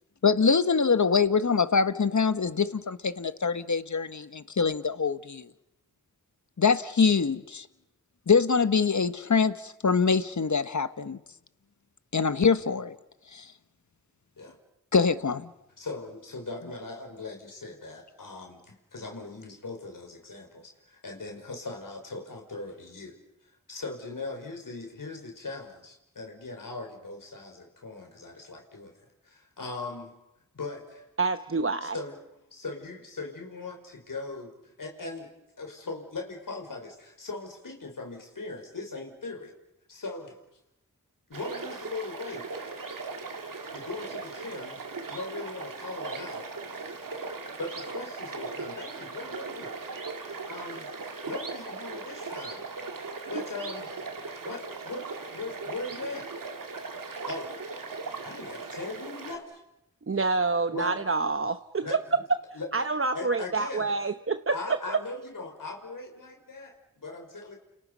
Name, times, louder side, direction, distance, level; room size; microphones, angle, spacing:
voice 1, 0.2-5.5 6.6-7.7 8.3-11.2 12.1-12.9 13.3-13.4 14.9-15.5, left 5 dB, 60° left, 1.4 m, -24 dB
voice 2, 15.8-23.2 23.7-28.9 29.2-30.2 30.5-31.1 31.8-32.2 32.5-35.3 35.6-39.5 39.9-40.4 41.3-42.7 43.7-46.5 47.6-49.7 50.5-50.9 51.2-52.7 53.3-53.9 54.4-56.3 57.3-57.7 58.2-59.6 60.7-61.0 61.8-62.0 62.5-62.7 63.1-63.9 64.5-67.6, left 3 dB, 85° left, 5.7 m, -39 dB
voice 3, 31.2-32.0 60.1-61.9 62.7-65.0, right 3 dB, 40° right, 1.0 m, -27 dB
sound 1, 41.3-59.4, right 4 dB, 85° right, 2.3 m, -38 dB
30.0 x 29.5 x 5.6 m
cardioid pair, 45°, 32 cm